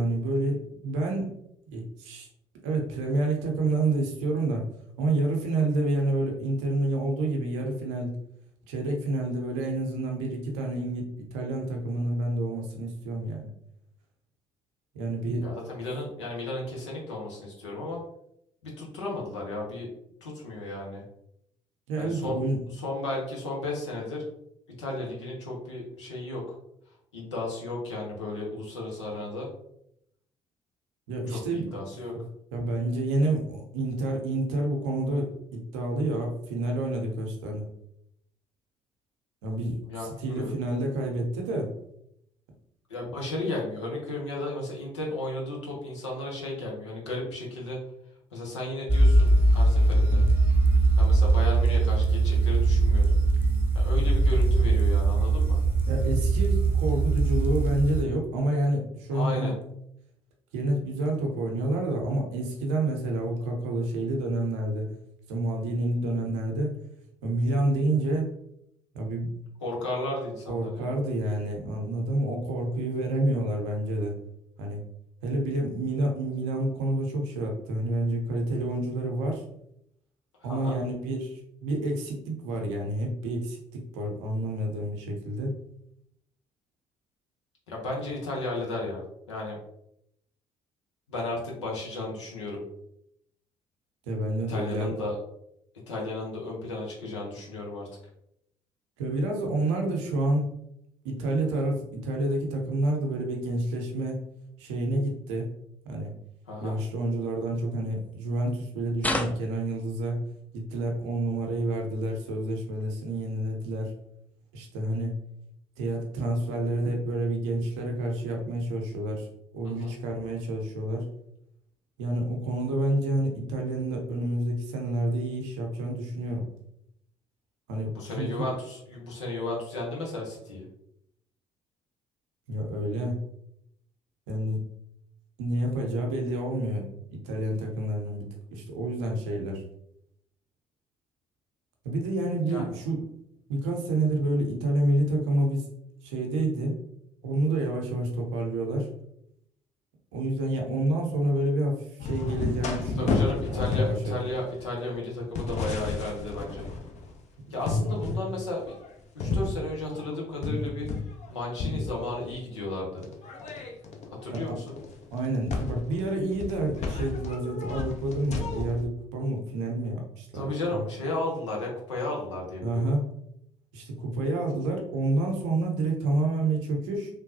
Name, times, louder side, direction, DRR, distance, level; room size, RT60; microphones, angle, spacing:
voice 1, 0.0-1.3 1.7-2.3 2.6-4.7 5.0-8.2 8.7-13.5 14.9-15.5 21.9-22.6 31.1-31.7 32.1-32.2 32.5-37.7 39.4-39.8 40.2-41.7 49.9-50.3 55.9-59.5 60.5-64.9 65.3-66.7 67.2-68.3 68.9-69.4 70.5-74.2 74.6-74.8 75.2-79.4 80.4-85.5 94.1-94.9 99.0-100.5 101.0-104.2 104.6-105.5 105.9-106.1 106.6-110.2 110.5-113.9 114.5-115.2 115.8-119.3 119.5-121.1 122.0-126.5 127.7-128.5 132.5-133.2 134.3-134.6 135.4-139.6 141.8-143.0 143.5-145.7 146.0-146.8 147.2-148.9 150.1-153.9 157.8-157.9 164.3-164.6 165.1-170.9 172.6-173.0 173.7-177.1, right 1 dB, 75° right, 2 dB, 0.7 m, -29 dB
voice 2, 15.4-18.0 18.6-19.9 20.2-21.0 22.0-22.4 22.7-24.2 24.7-26.4 27.1-29.5 31.3-32.1 39.9-40.5 42.9-47.8 48.3-50.2 51.0-53.2 53.7-55.6 59.1-59.6 69.6-70.9 80.4-80.8 87.7-89.6 91.1-92.6 94.5-95.2 95.9-97.9 106.5-106.8 119.6-119.9 127.9-130.6 142.5-142.7 152.9-156.7 157.5-158.7 159.1-160.9 161.3-163.0 164.2-164.8 170.3-172.9, left 2 dB, 85° left, -2 dB, 0.7 m, -34 dB
sound 1, 48.9-58.0, right 2 dB, 15° right, 0.7 m, -21 dB
sound 2, 109.0-109.6 112.8-112.9, left 1 dB, 10° left, 0.4 m, -29 dB
sound 3, 152.0-157.2 157.6-158.3 158.6-161.3 161.6-162.4 163.0-168.8, left 3 dB, 50° left, 0.6 m, -32 dB
3.2 x 2.2 x 2.7 m, 0.74 s
hypercardioid pair, 50°, 15 cm